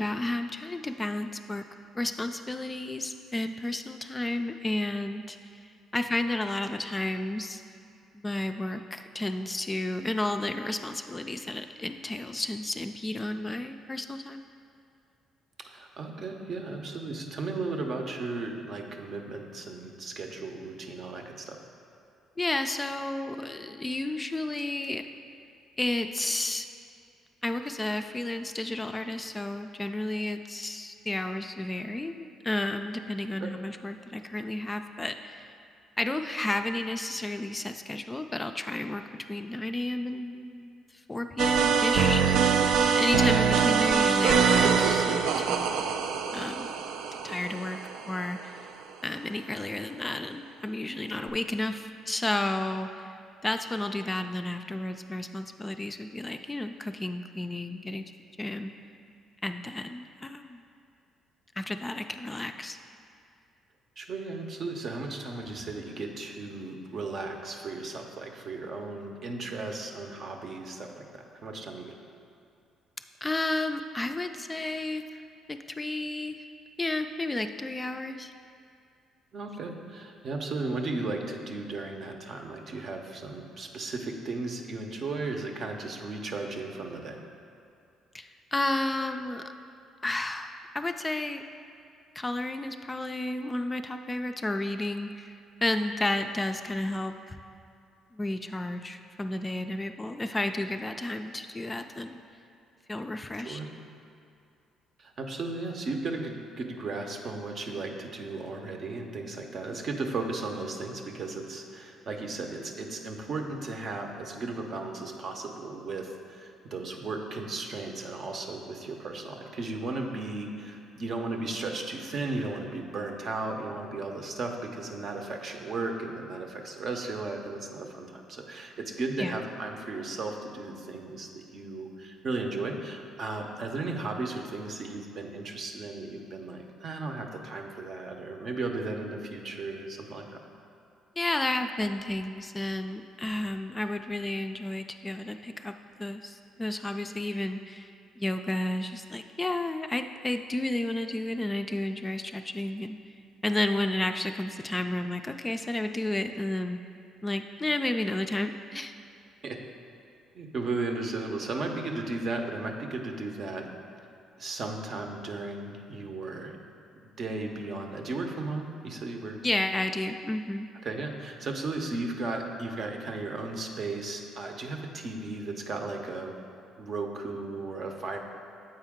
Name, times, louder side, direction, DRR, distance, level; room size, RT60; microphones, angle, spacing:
voice 1, 0.0-1.6 1.9-5.4 5.9-7.6 8.1-14.4 22.4-25.0 25.8-26.7 27.4-35.5 36.0-39.0 39.3-40.8 41.1-45.7 46.3-46.7 47.2-47.8 48.1-48.7 49.0-53.2 53.4-58.1 58.4-58.7 59.4-60.6 61.6-62.8 73.2-75.2 75.5-76.4 76.8-78.3 88.1-89.4 90.0-91.4 92.2-97.4 98.1-102.2 102.9-103.6 129.2-129.3 141.2-145.7 146.0-153.0 153.4-156.8 157.2-158.9 169.4-170.7, left 2 dB, 20° left, 7 dB, 0.3 m, -32 dB
voice 2, 15.7-21.6 33.4-33.5 64.0-71.1 71.3-71.9 79.3-87.2 103.4-103.7 105.0-140.4 159.4-159.6 160.3-163.7 164.4-166.6 167.0-169.4 170.8-176.3 176.8-178.2, right 3 dB, 55° right, 3 dB, 0.7 m, -35 dB
sound 1, 41.4-48.6, right 6 dB, 75° right, 0.3 m, -24 dB
7.6 x 4.4 x 3.6 m, 2.4 s
supercardioid pair, 65°, 0 cm